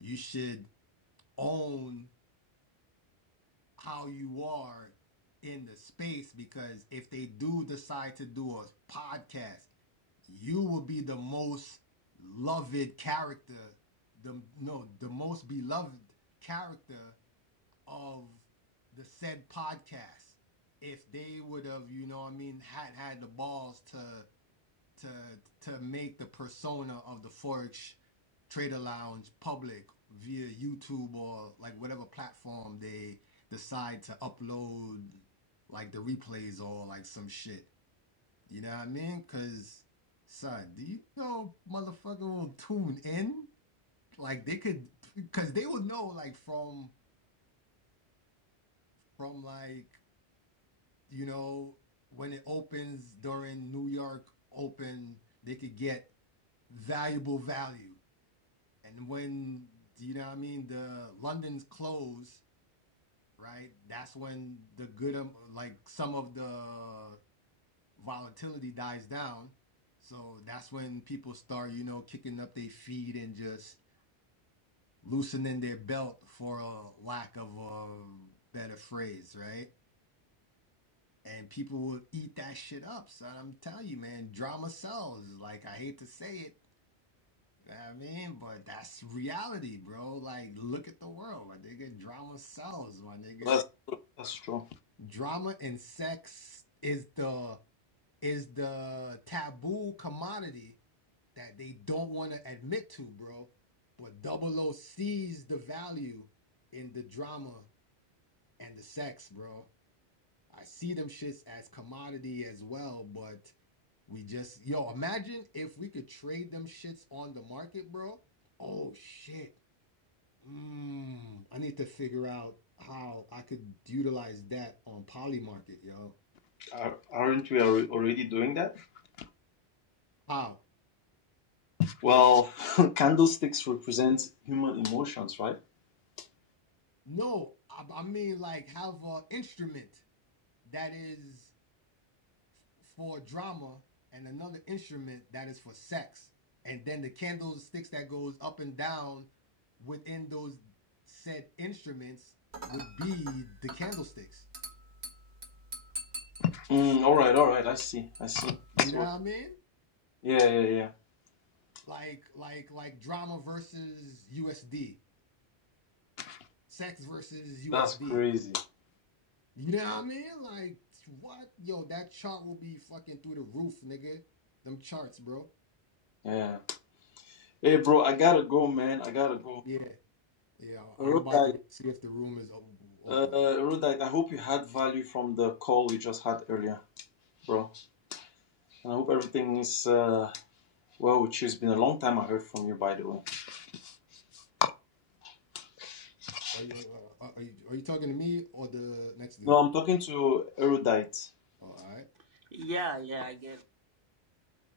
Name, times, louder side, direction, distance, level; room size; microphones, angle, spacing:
voice 1, 0.0-0.7 1.4-2.1 3.8-4.9 5.4-9.6 10.2-11.8 12.2-13.7 14.2-16.1 16.4-17.1 17.9-18.4 18.9-20.3 20.8-24.2 25.0-27.9 28.5-29.8 30.1-35.2 35.7-37.6 38.5-39.8 40.3-43.5 44.2-46.9 49.2-49.9 51.1-51.7 52.1-54.2 54.5-55.2 55.4-56.0 56.7-57.9 58.8-62.4 63.4-67.2 68.0-69.5 70.0-73.7 75.0-79.7 81.2-86.5 87.6-93.6 95.0-97.6 98.2-100.7 101.4-103.5 104.0-106.3 106.7-107.7 108.6-109.7 110.5-113.4 114.1-118.2 118.6-119.5 120.4-126.1 130.3-130.6 137.1-140.0 140.7-141.5 142.8-143.8 144.1-146.3 146.6-149.3 149.8-150.7 151.1-152.3 152.7-154.4 158.7-159.6 161.9-164.9 166.7-168.2 169.6-174.2 174.6-175.5 179.6-180.0 180.6-181.6 181.8-183.4 196.5-199.6 201.6-202.1, left 1 dB, 25° left, 0.6 m, -39 dB
voice 2, 93.5-94.6 126.7-128.8 131.8-135.6 156.4-159.1 160.2-160.9 166.2-166.4 167.7-168.6 176.2-176.8 177.6-179.6 181.0-181.5 183.1-186.8 187.4-187.8 188.1-188.3 188.8-190.4 191.0-193.9 194.6-194.7 195.5-196.6 199.5-201.3, left 7 dB, 65° left, 0.9 m, -27 dB
Dishes pots and pans / Glass, 152.5-159.5, right 1 dB, 75° right, 2.2 m, -46 dB
voice 3, 202.5-203.6, right 1 dB, 55° right, 1.5 m, -35 dB
6.8 x 4.2 x 6.4 m
omnidirectional pair, 1.1 m